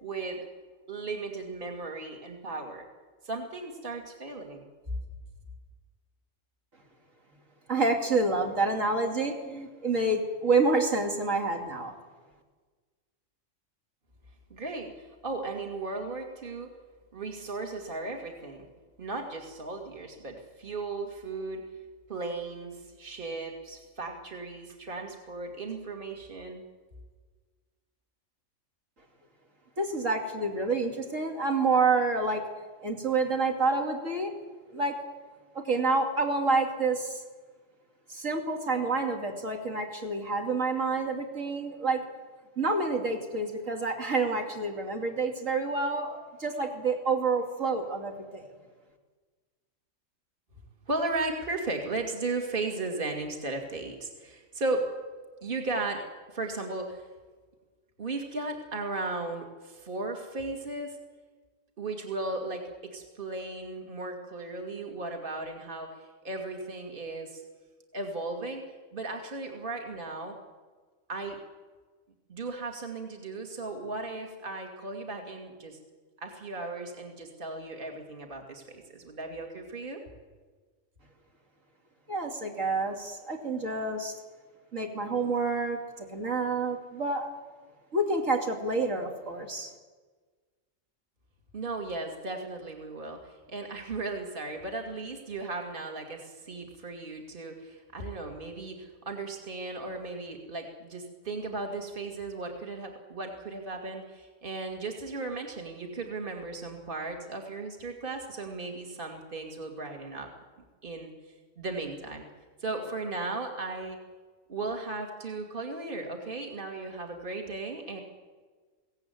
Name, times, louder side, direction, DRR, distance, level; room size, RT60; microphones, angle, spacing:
voice 1, 0.0-0.5 0.9-2.9 3.2-4.7 14.5-16.8 17.1-18.7 19.0-21.7 22.1-26.6 50.9-54.9 55.4-56.0 56.3-57.1 58.0-61.0 61.8-67.4 67.9-68.6 68.9-70.4 71.1-71.4 72.3-75.8 76.2-80.0 91.5-110.3 110.8-111.1 111.6-112.2 112.6-114.0 114.5-118.0, right 3 dB, 40° right, 2 dB, 2.6 m, -36 dB
voice 2, 7.7-11.9 29.8-32.4 32.8-34.3 34.7-35.0 35.5-37.2 38.1-42.0 42.6-48.5 82.1-84.1 84.7-87.3 87.9-89.7, right 3 dB, 70° right, 1 dB, 3.2 m, -28 dB
22.5 x 17.0 x 9.3 m, 1.4 s
omnidirectional pair, 1.4 m